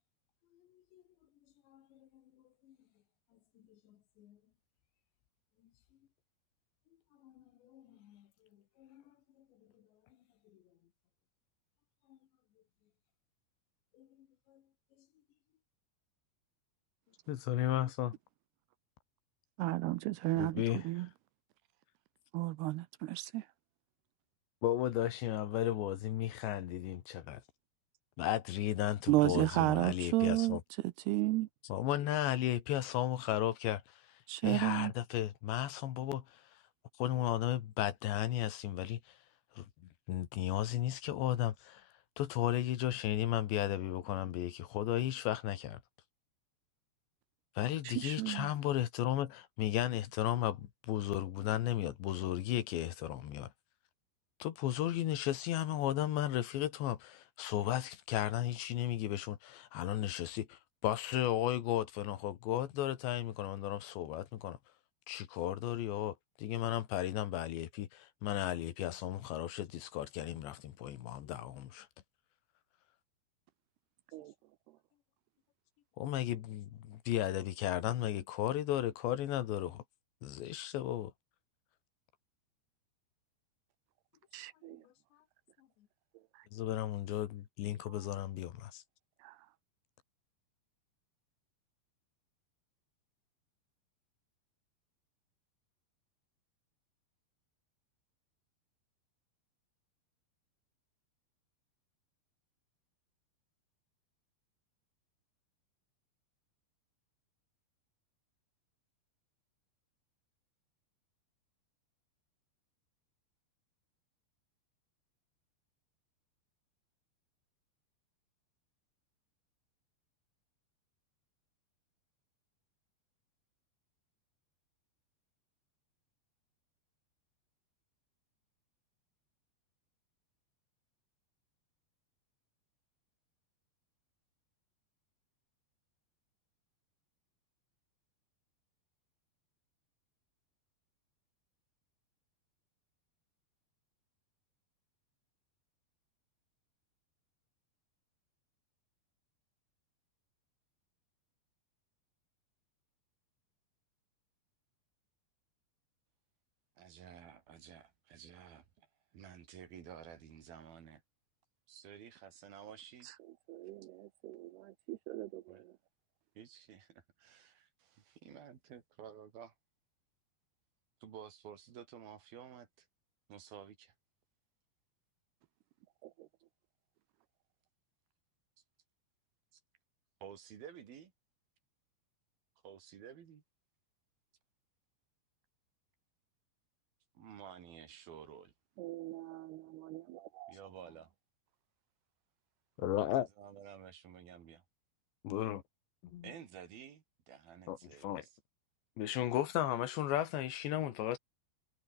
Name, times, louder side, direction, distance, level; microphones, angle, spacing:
voice 1, 1.7-2.1 2.6-2.8 3.9-4.4 7.2-8.3 8.8-9.0 10.5-10.6 12.1-12.2 14.0-14.1 14.5-14.6 17.3-18.2 20.4-20.8 24.6-27.4 28.2-30.6 31.7-36.6 37.0-39.2 39.6-41.9 42.2-45.8 47.6-53.5 54.4-64.6 65.1-71.9 76.0-79.8 80.2-81.1 84.7-84.8 86.5-88.8 192.8-193.3 195.2-195.6 196.0-196.3 197.7-198.3 199.0-201.2, left 12 dB, 80° left, 4.0 m, -35 dB
voice 2, 19.6-21.1 22.3-23.5 29.1-31.5 34.3-34.9 47.8-48.5 74.1-74.3 84.3-84.8 86.3-86.5 87.9-88.0 89.2-89.4 163.0-163.2 163.5-165.7 176.0-176.3 188.8-190.6, right 18 dB, 80° right, 2.6 m, -34 dB
voice 3, 156.8-158.6 159.1-161.0 161.7-163.1 165.5-165.6 166.4-169.5 171.0-172.7 173.3-173.9 180.2-181.1 182.6-183.4 187.2-188.5 190.5-191.1 193.4-194.6 196.2-198.3, right 8 dB, 60° right, 4.1 m, -52 dB
omnidirectional pair, 5.0 m